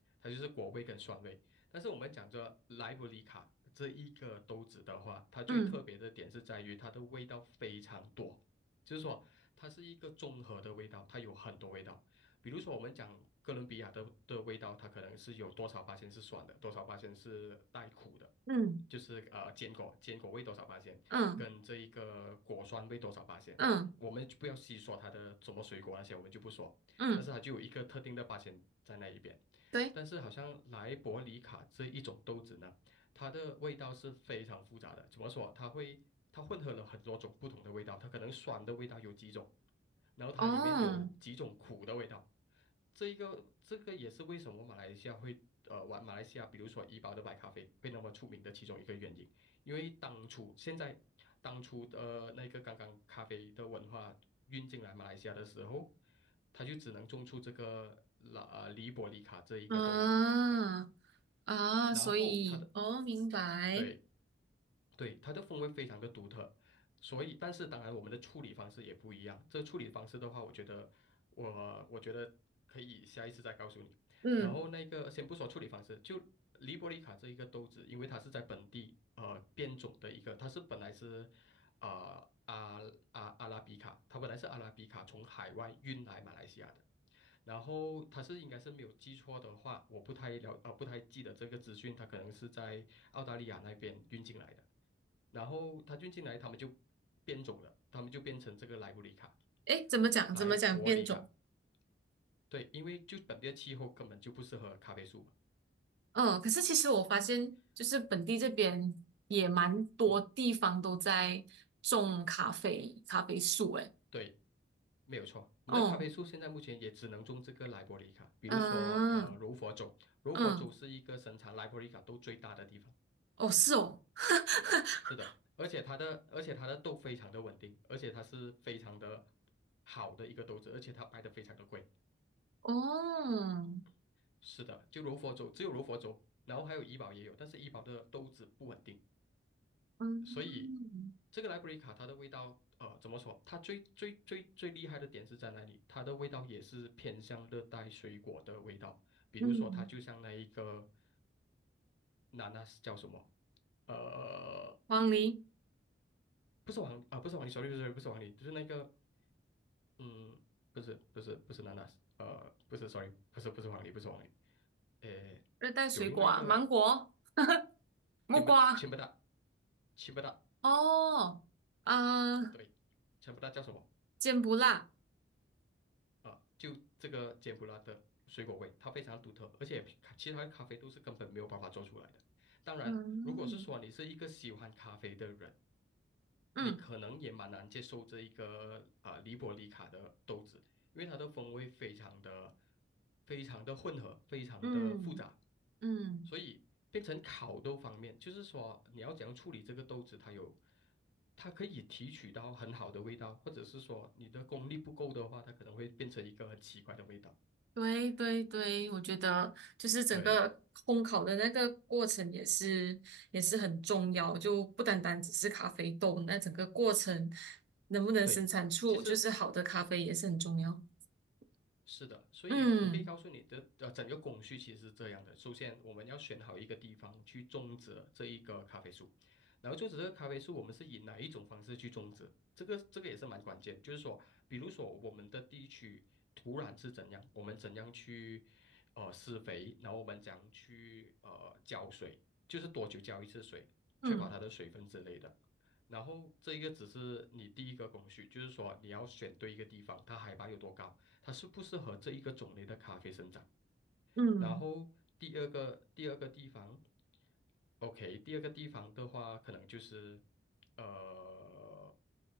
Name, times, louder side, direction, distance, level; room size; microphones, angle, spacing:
voice 1, 0.2-3.4 3.8-8.4 8.9-18.2 18.9-23.6 24.0-36.0 36.3-39.4 40.2-42.2 42.6-42.7 43.0-45.3 45.6-54.1 54.5-55.8 56.5-57.9 58.2-60.0 61.9-62.6 63.7-64.0 65.0-72.3 72.7-76.2 76.6-78.9 79.2-82.2 82.5-86.7 87.1-94.6 95.3-96.7 97.3-99.3 100.3-101.2 102.5-105.3 110.1-110.2 114.1-114.3 115.1-122.9 125.2-125.3 125.6-129.2 129.9-131.8 134.4-136.2 136.5-139.0 140.2-140.7 141.3-142.5 142.8-150.8 152.3-153.2 153.9-154.7 156.7-158.9 160.0-160.4 160.7-164.3 165.0-165.4 165.9-166.6 168.3-168.5 168.8-169.1 170.0-170.3 172.5-172.7 173.2-173.8 176.2-178.0 178.3-182.1 182.4-183.0 183.2-185.5 186.6-190.6 190.9-192.5 193.3-195.3 196.3-196.6 196.9-200.5 201.4-207.3 210.1-210.3 218.2-218.4 218.9-219.2 221.9-232.3 232.6-236.0 236.4-242.1 242.5-243.6 244.0-245.3 245.9-253.4 254.4-254.9 255.2-256.8 257.8-260.2 260.8-261.9, left 3 dB, 70° left, 0.5 m, -47 dB
voice 2, 18.5-18.8 21.1-21.4 23.6-23.9 27.0-27.2 29.7-29.9 40.4-41.1 59.7-60.9 61.5-63.9 74.2-74.6 99.7-101.2 106.1-109.0 109.3-111.4 111.8-113.9 115.7-116.0 118.5-119.3 120.3-120.6 123.4-125.3 132.6-133.8 140.0-141.1 149.4-149.8 154.9-155.4 165.6-167.0 167.4-167.6 168.3-168.8 170.6-171.4 171.9-172.5 174.2-174.8 182.8-183.6 186.6-186.8 194.6-195.2 195.8-196.3 207.8-210.5 210.9-217.6 217.9-220.8 222.5-223.1 244.0-244.3 254.2-254.6, right 5 dB, 65° right, 0.4 m, -33 dB
4.4 x 2.3 x 2.6 m
head